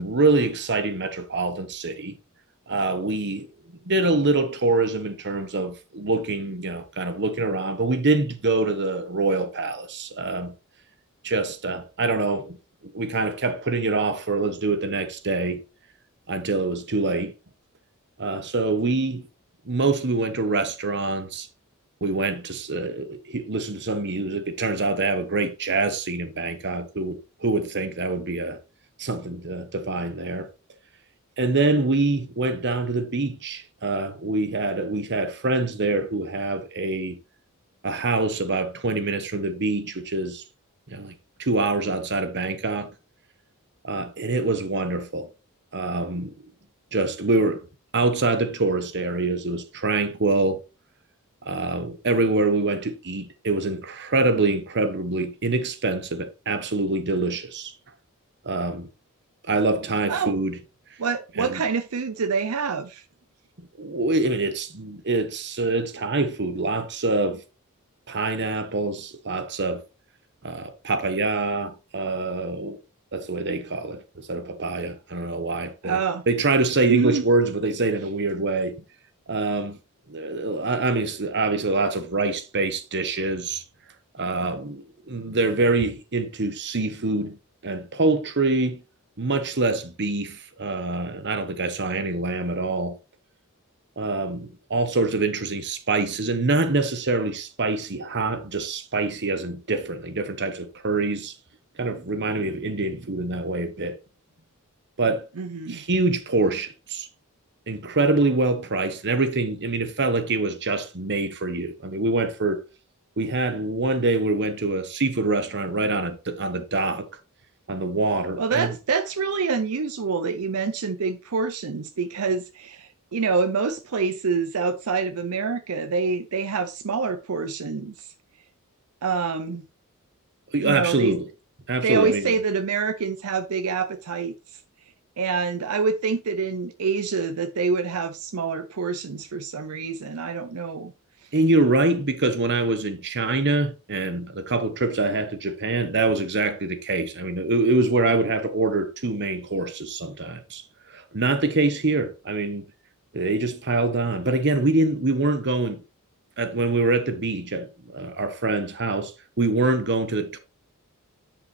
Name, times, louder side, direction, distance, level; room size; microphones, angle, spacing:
voice 1, 0.0-2.2 2.7-10.5 11.2-12.6 12.8-15.6 16.3-17.3 18.2-19.3 19.6-21.5 22.0-28.6 29.0-30.5 31.4-37.2 37.8-40.4 40.9-42.9 43.8-45.3 45.7-46.3 46.9-47.7 47.9-50.6 51.4-57.7 58.4-58.9 59.5-60.6 61.4-61.6 63.6-67.4 68.1-69.8 70.4-72.8 73.1-76.0 76.3-78.8 79.3-79.8 80.1-83.6 84.1-87.4 87.6-88.8 89.2-93.0 94.0-101.3 101.8-104.0 105.0-105.2 105.7-107.1 107.7-112.6 113.2-117.1 117.7-118.7 130.5-131.3 131.7-132.3 141.3-150.6 150.9-152.6 153.1-155.8 156.4-159.1 159.4-160.4, right 3 dB, 55° right, 1.2 m, -25 dB
voice 2, 60.1-60.4 61.0-63.0 75.8-76.3 76.8-77.2 105.4-105.8 118.4-128.1 129.0-129.6 130.6-131.1 131.8-134.6 135.2-140.9 141.2-141.3, right 5 dB, 75° right, 0.6 m, -26 dB
9.7 x 5.3 x 3.2 m
head